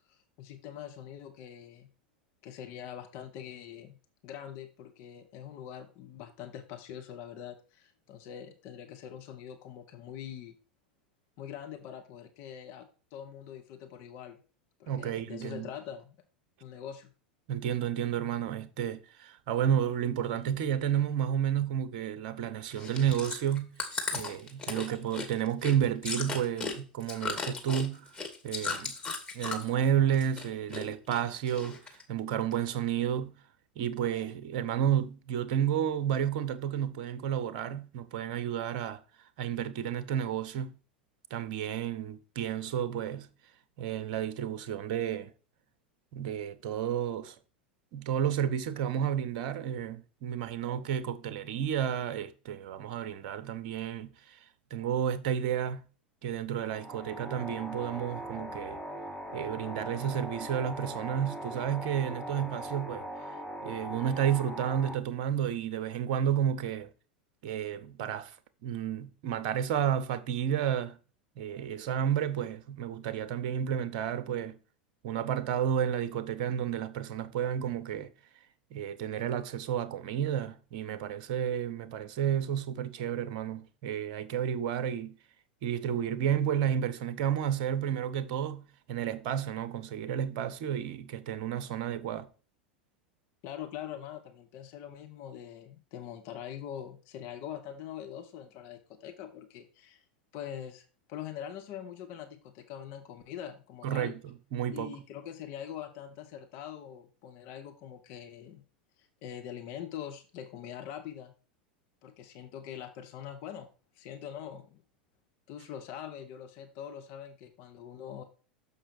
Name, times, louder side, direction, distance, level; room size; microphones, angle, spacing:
voice 1, 0.1-1.9 2.4-10.5 11.4-14.4 14.8-16.2 16.6-17.1 93.4-100.0 100.3-104.1 104.7-108.6 109.0-111.3 112.0-113.7 114.0-114.8 115.5-118.2, left 9 dB, 45° left, 1.3 m, -43 dB
voice 2, 14.9-15.7 17.5-23.8 24.1-28.1 28.4-29.0 29.3-31.8 32.1-33.4 33.8-39.0 39.4-40.7 41.3-43.3 43.8-45.3 46.1-47.3 47.9-54.1 54.7-55.8 56.2-58.8 59.3-63.0 63.6-66.9 67.4-68.3 68.6-71.0 71.4-74.6 75.0-78.1 78.7-85.1 85.6-92.3 103.8-105.0, right 9 dB, 50° right, 0.8 m, -31 dB
Chewing mastication, 22.7-29.8 30.1-30.8 31.1-32.0 32.5-32.6, left 4 dB, 20° left, 1.9 m, -36 dB
sound 1, 56.6-65.0, equal, 5° left, 1.1 m, -40 dB
7.1 x 5.4 x 4.4 m
figure-of-eight pair, 85°, 5 cm